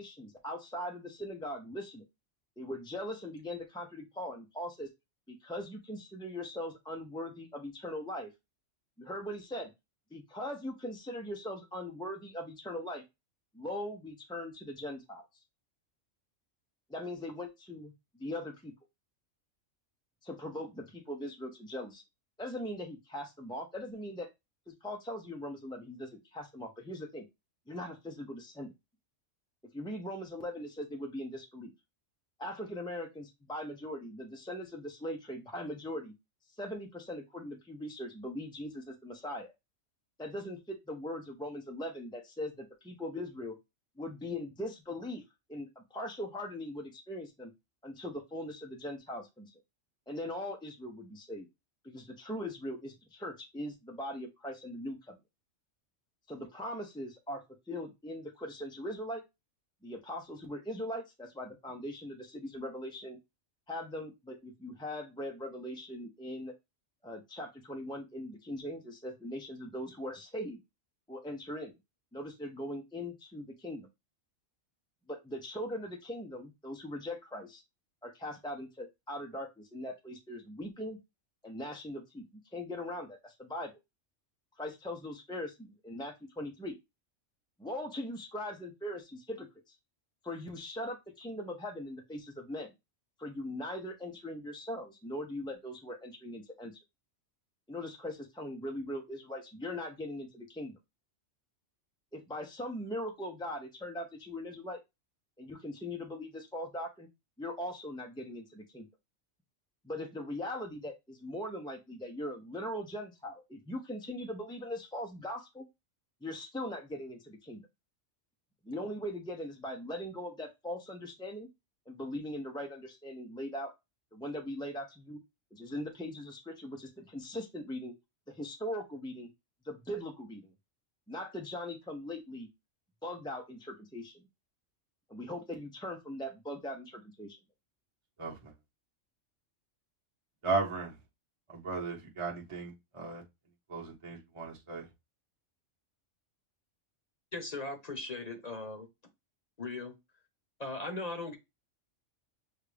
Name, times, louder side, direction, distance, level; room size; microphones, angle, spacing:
voice 1, 0.0-2.1 2.6-4.9 5.3-8.3 9.0-9.7 10.1-13.0 13.5-15.2 16.9-18.7 20.2-22.0 22.4-24.3 24.7-27.2 27.7-28.7 29.7-31.7 32.4-36.1 36.6-39.5 40.2-43.6 44.0-45.2 45.5-47.5 47.8-49.5 50.1-51.5 51.8-55.2 56.3-59.2 59.8-63.2 63.7-66.5 67.0-70.6 71.1-71.7 72.1-73.9 75.1-77.6 78.0-81.0 81.4-82.2 82.5-83.7 84.6-86.8 87.6-89.8 90.2-92.7 93.2-96.8 97.7-100.8 102.1-104.8 105.4-107.1 107.4-108.9 109.8-115.7 116.2-117.7 118.6-121.5 121.9-123.7 124.1-125.2 125.5-127.9 128.3-129.3 129.6-130.5 131.1-132.5 133.0-134.2 135.1-137.4, left 1 dB, 5° left, 0.3 m, -40 dB
voice 2, 138.2-138.5 140.4-140.9 141.5-143.2 143.7-144.9, right 3 dB, 30° right, 0.9 m, -36 dB
voice 3, 147.3-148.9 149.6-149.9 150.6-151.3, left 2 dB, 35° left, 0.9 m, -38 dB
6.4 x 2.4 x 3.3 m
omnidirectional pair, 1.2 m